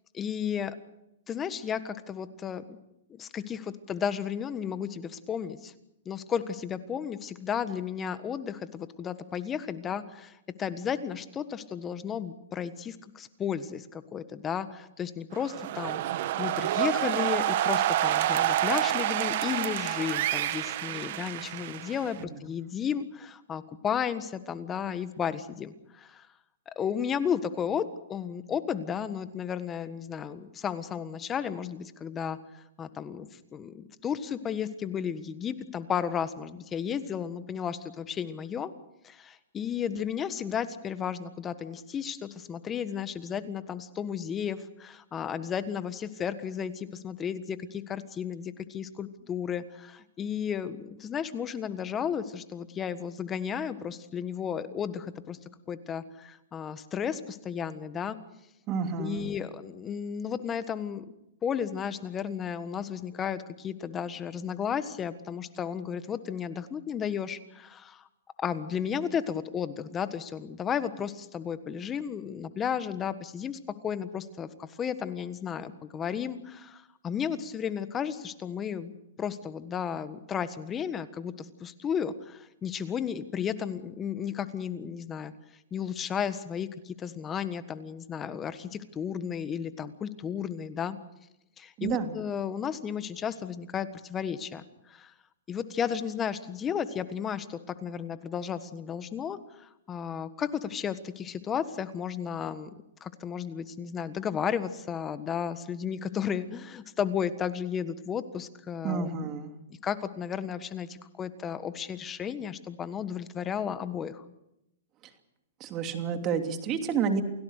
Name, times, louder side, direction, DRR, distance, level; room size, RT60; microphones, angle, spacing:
voice 1, 0.1-0.8 1.3-2.6 3.1-5.7 6.0-26.3 26.7-38.7 39.0-55.4 55.7-58.2 59.0-61.0 61.4-68.0 68.4-85.3 85.7-91.0 91.6-94.6 94.9-95.1 95.5-102.7 103.0-109.3 109.8-114.2, left 8 dB, 20° left, 12 dB, 1.5 m, -33 dB
sound 1, 15.3-22.2, right 13 dB, 55° right, 1.4 m, -28 dB
voice 2, 58.7-59.3 91.8-92.2 108.8-109.5 115.6-117.2, right 6 dB, 30° right, 6 dB, 2.9 m, -30 dB
28.5 x 17.0 x 6.6 m, 0.87 s
hypercardioid pair, 140°, 0 cm